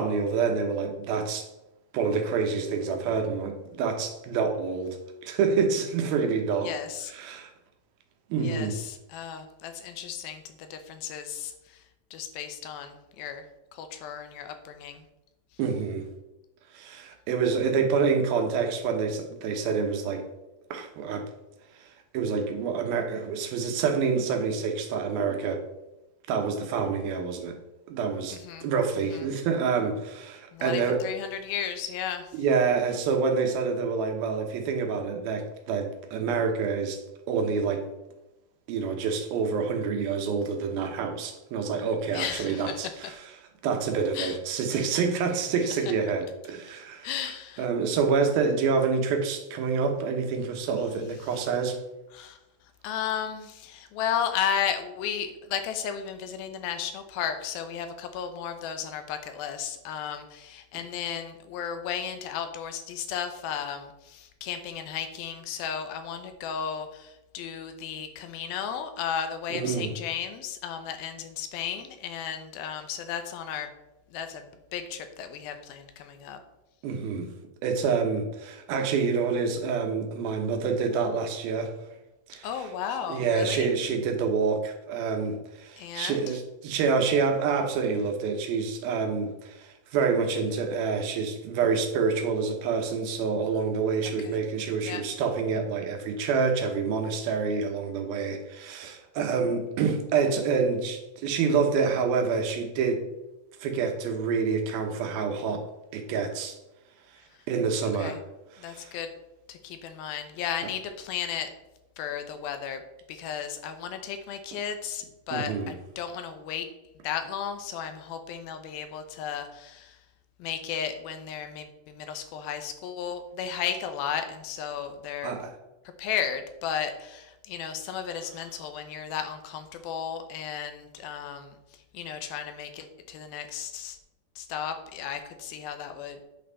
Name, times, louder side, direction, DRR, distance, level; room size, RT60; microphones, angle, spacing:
voice 1, 0.0-1.5 1.9-6.7 7.1-7.5 8.3-8.7 15.6-16.0 16.7-20.2 20.7-21.3 21.8-25.6 26.3-27.6 27.9-31.0 32.3-37.0 37.3-37.9 38.7-43.2 43.6-47.1 47.6-51.8 69.5-69.9 76.8-77.3 77.6-81.7 82.3-82.7 83.1-103.0 103.6-105.6 105.9-106.6 107.5-108.2 108.6-109.0 115.3-115.7 125.2-125.5, right 5 dB, 85° right, 4 dB, 2.9 m, -27 dB
voice 2, 6.6-7.1 8.4-11.8 12.1-13.4 13.7-15.0 28.3-28.7 29.1-29.2 30.5-32.3 42.1-42.9 44.1-44.4 47.0-47.7 52.1-52.4 52.8-73.7 74.1-74.5 74.7-76.4 82.4-83.7 85.8-86.4 94.2-94.4 94.8-95.0 108.0-108.2 108.6-109.1 109.5-111.5 112.0-112.8 113.1-116.7 117.0-120.0 120.4-125.4 126.0-131.6 131.9-134.0 134.4-136.2, left 8 dB, 90° left, 8 dB, 2.7 m, -34 dB
9.3 x 5.5 x 4.0 m, 0.96 s
omnidirectional pair, 4.2 m